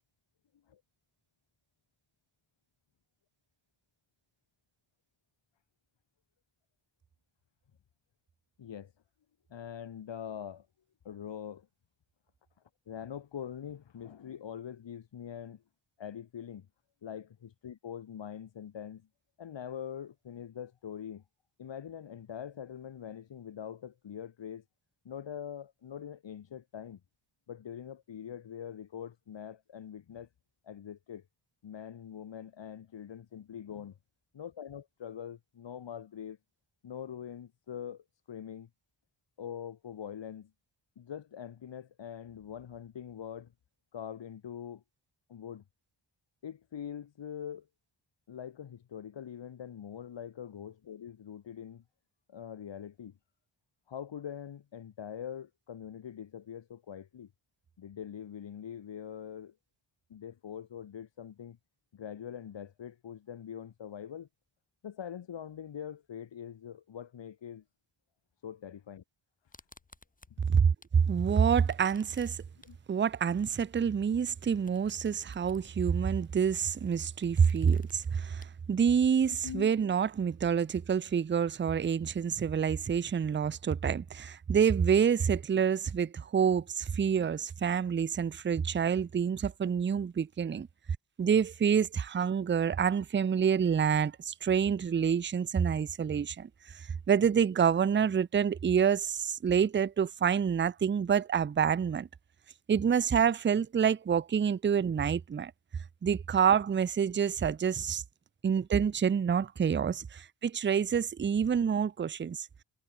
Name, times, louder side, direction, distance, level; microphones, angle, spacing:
voice 1, 8.6-8.9 9.5-10.7 11.0-11.7 12.9-15.6 16.0-16.7 17.0-19.1 19.4-21.2 21.6-24.6 25.0-27.0 27.5-30.3 30.6-31.2 31.6-34.0 34.3-36.4 36.8-38.7 39.4-40.5 40.9-43.5 43.9-44.8 45.3-45.6 46.4-47.7 48.3-51.8 52.3-53.2 53.9-57.3 57.8-59.6 60.1-61.6 61.9-64.3 64.8-67.6 68.4-69.0 70.3-70.4 72.6-72.8 79.4-79.8, left 8 dB, 70° left, 1.5 m, -43 dB
sound 1, 69.5-71.0 71.3-79.2, left 2 dB, 15° left, 4.8 m, -60 dB
voice 2, 70.5-72.4 72.9-90.7 91.2-102.1 102.7-105.5 106.0-108.0 108.4-112.5, right 7 dB, 25° right, 0.4 m, -27 dB
wide cardioid pair, 150°, 46 cm